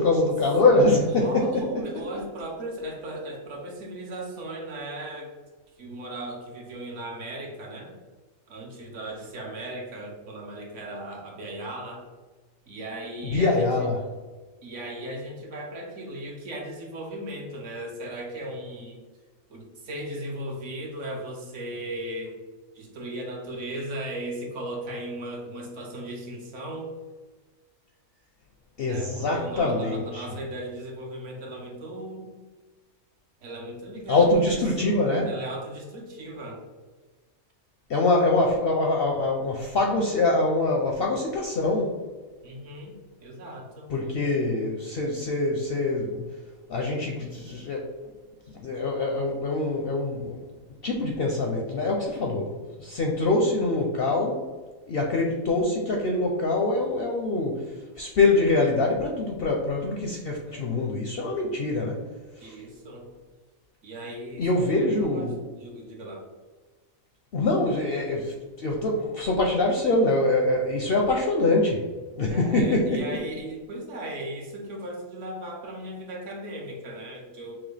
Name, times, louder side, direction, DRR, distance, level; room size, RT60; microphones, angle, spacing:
voice 1, 0.0-1.8 13.2-14.0 28.8-30.2 34.1-35.3 37.9-41.9 43.9-46.2 46.7-47.9 48.5-50.4 50.8-52.5 52.8-54.4 54.9-62.0 62.4-62.6 64.4-65.3 67.3-71.8 72.2-73.0, left 2 dB, 65° left, 0 dB, 0.6 m, -24 dB
voice 2, 1.1-5.3 5.7-7.9 8.5-12.1 12.7-13.9 14.6-19.0 19.5-22.4 22.7-26.9 28.9-32.3 33.4-36.6 42.4-42.9 43.2-43.9 62.4-63.1 63.8-66.3 72.3-77.6, right 1 dB, 65° right, 0 dB, 1.1 m, -37 dB
5.9 x 2.3 x 3.2 m, 1.3 s
omnidirectional pair, 1.5 m